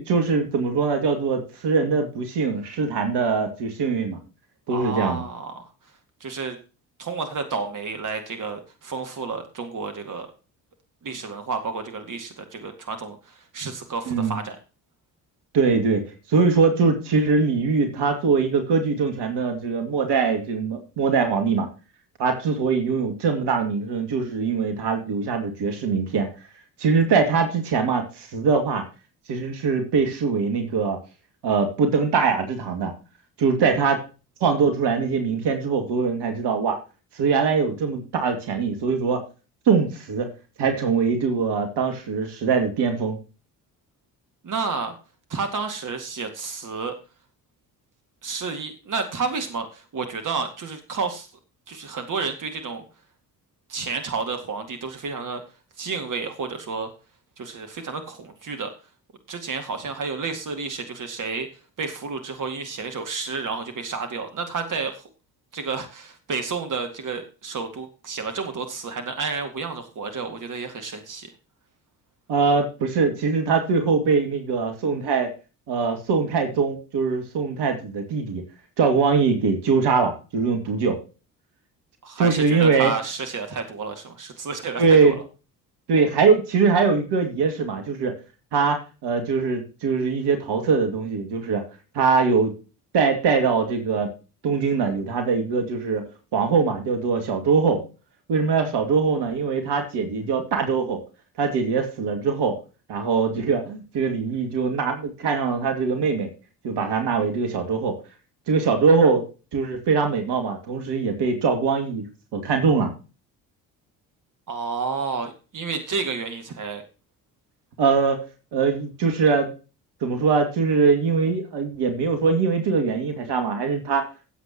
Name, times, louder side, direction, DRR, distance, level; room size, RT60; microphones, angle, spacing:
voice 1, 0.0-4.2 4.7-5.2 14.1-14.4 15.5-21.7 22.2-26.3 26.8-28.8 29.3-31.0 31.4-32.9 33.4-34.0 34.4-36.8 37.1-39.2 39.7-40.3 40.6-43.2 72.3-75.3 75.7-78.4 78.8-81.0 82.2-82.9 84.8-85.2 85.9-88.1 88.5-91.6 91.9-92.5 92.9-94.1 94.4-97.8 98.3-101.0 101.4-102.6 102.9-106.3 106.6-108.0 108.5-109.2 109.5-112.1 112.3-112.9 117.8-118.3 118.5-119.5 120.0-124.1, right 5 dB, 55° right, 6 dB, 2.4 m, -22 dB
voice 2, 4.7-5.7 6.2-6.6 7.0-10.3 11.0-14.6 44.4-44.9 45.3-46.9 48.2-51.3 51.7-52.9 53.7-55.4 55.8-56.9 57.4-58.7 59.3-61.5 61.8-65.0 65.5-71.3 82.0-85.2 114.5-116.8, right 4 dB, 40° right, 6 dB, 2.3 m, -30 dB
15.5 x 8.1 x 3.0 m, 0.32 s
figure-of-eight pair, 45°, 49 cm